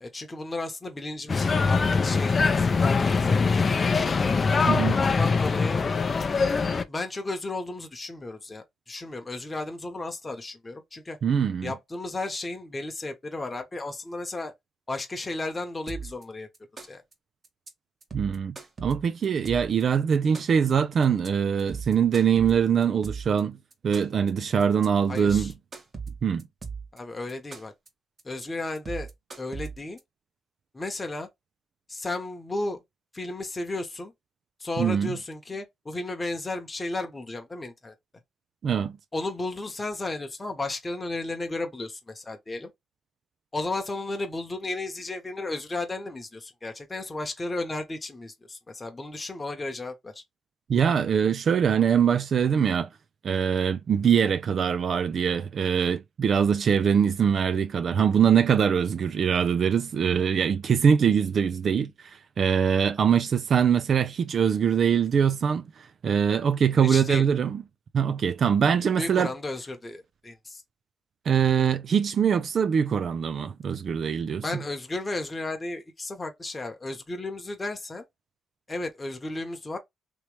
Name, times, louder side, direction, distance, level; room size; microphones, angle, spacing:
voice 1, 0.0-3.4 3.7-4.3 4.8-5.8 6.9-11.2 11.6-14.5 14.9-16.5 16.9-17.0 25.1-25.5 26.9-27.7 28.2-29.1 29.4-30.0 30.7-31.3 31.9-32.8 33.1-34.1 34.6-37.9 39.1-42.7 43.5-50.2 66.8-67.3 68.9-70.6 74.4-78.0 78.7-79.8, left 2 dB, 20° left, 1.0 m, -34 dB
sound 1, 1.3-6.8, left 4 dB, 35° left, 0.5 m, -23 dB
voice 2, 4.7-5.0 11.2-11.7 18.1-18.6 18.8-23.6 23.8-25.5 26.2-26.4 34.8-35.2 38.6-39.0 50.7-52.9 53.2-67.6 67.9-69.3 71.3-74.4, right 7 dB, 55° right, 0.3 m, -23 dB
sound 2, 15.9-16.2 16.5-17.1 17.4-17.7 18.0-19.8 20.1-20.7 21.0-21.3 21.6-23.4 23.7-24.3 24.6-24.9 25.2-27.0 27.3-27.9 28.2-28.4 28.7-30.0, right 5 dB, 35° right, 1.1 m, -38 dB
3.0 x 3.0 x 3.2 m
cardioid pair, 90°, 0 cm